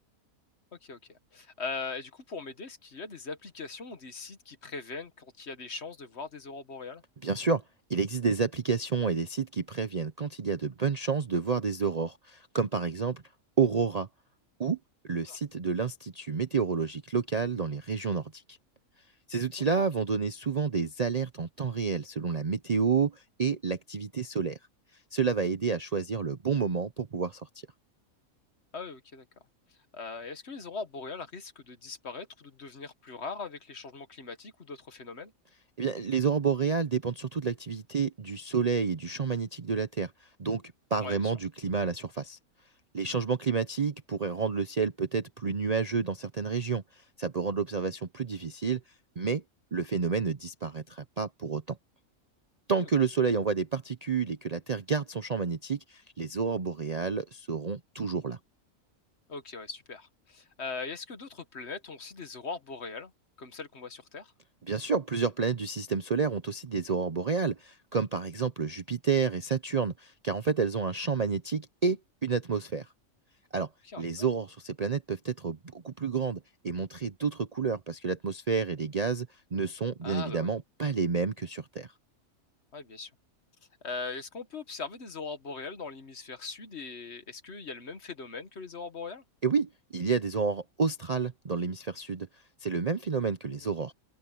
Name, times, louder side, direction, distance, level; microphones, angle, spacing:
voice 1, 0.8-7.0 15.3-15.4 28.7-29.3 29.9-35.3 41.0-41.3 52.8-52.9 59.3-63.1 63.4-64.3 73.8-74.3 80.0-80.5 82.7-83.1 83.8-89.2, left 4 dB, 50° left, 1.7 m, -40 dB
voice 2, 7.2-7.6 7.9-13.2 13.6-14.1 14.6-14.8 15.0-18.4 19.3-24.6 25.1-27.5 35.8-40.6 40.9-42.4 42.9-48.8 49.2-49.4 49.7-51.8 52.7-58.4 64.7-72.9 73.5-73.7 74.0-81.9 89.4-92.3 92.6-93.9, right 5 dB, 40° right, 0.6 m, -30 dB
omnidirectional pair, 1.5 m